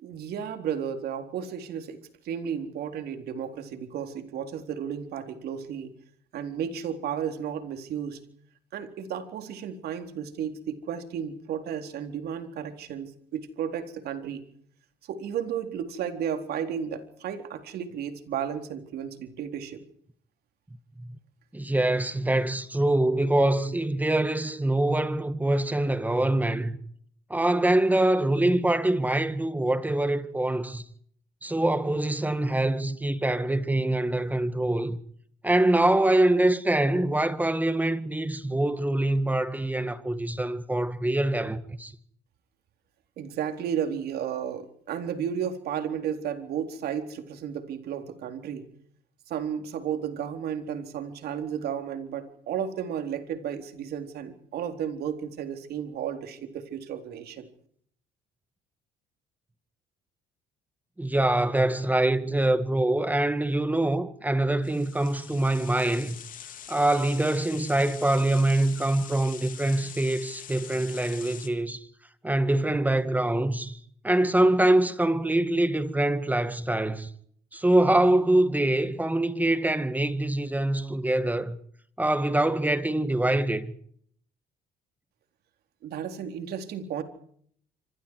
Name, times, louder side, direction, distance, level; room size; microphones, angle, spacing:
voice 1, 0.0-5.9 6.3-8.2 8.7-14.4 15.1-19.8 43.2-48.7 49.3-57.5 85.8-87.0, right 8 dB, 70° right, 4.0 m, -33 dB
voice 2, 21.5-26.8 27.3-30.8 31.4-35.0 35.4-41.9 61.0-66.1 66.7-71.8 72.2-73.8 74.0-77.1 77.5-81.6 82.0-83.7, right 1 dB, 10° right, 1.8 m, -24 dB
sound 1, 64.6-71.5, left 9 dB, 55° left, 3.5 m, -44 dB
28.0 x 26.0 x 4.8 m
cardioid pair, 110°, 17 cm